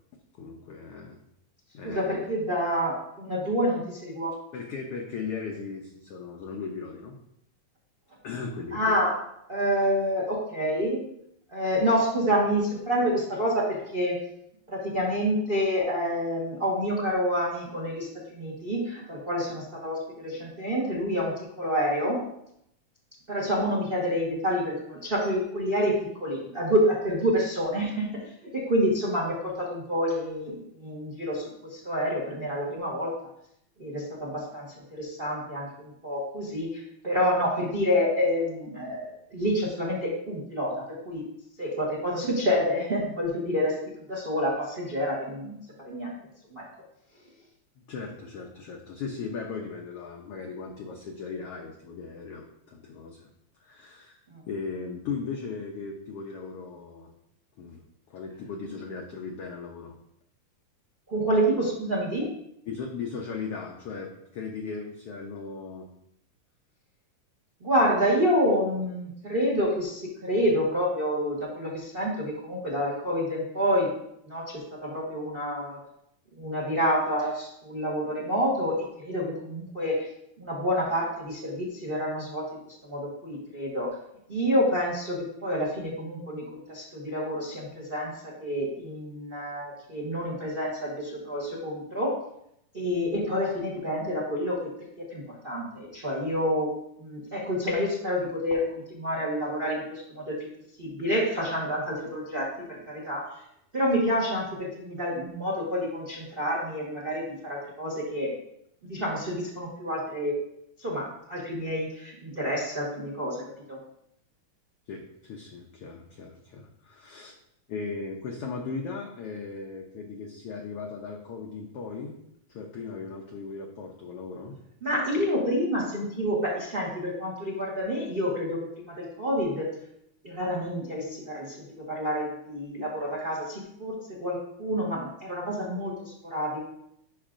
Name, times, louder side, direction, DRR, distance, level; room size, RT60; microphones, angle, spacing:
voice 1, 0.4-1.2 1.7-2.2 4.5-7.2 8.2-8.9 47.8-53.3 53.6-54.2 54.5-57.1 57.6-60.0 62.7-65.9 114.9-117.3 117.7-122.2 122.5-124.5, left 5 dB, 85° left, 1 dB, 1.3 m, -37 dB
voice 2, 1.8-4.3 8.7-9.1 9.5-11.0 11.5-14.2 14.7-22.2 23.3-28.1 28.5-33.1 33.8-41.2 41.6-43.7 44.1-45.5 45.8-46.1 46.5-46.6 54.3-54.4 61.1-62.3 67.6-73.9 74.3-75.8 76.4-80.1 80.4-82.4 82.8-83.9 84.3-92.1 92.7-94.7 95.0-96.7 97.0-100.5 100.8-103.2 103.7-108.3 108.8-110.4 110.8-113.4 113.7-113.8 124.8-128.6 128.8-129.7 130.2-136.6, equal, 90° right, -4 dB, 0.5 m, -28 dB
11.5 x 4.9 x 2.5 m, 0.75 s
omnidirectional pair, 3.5 m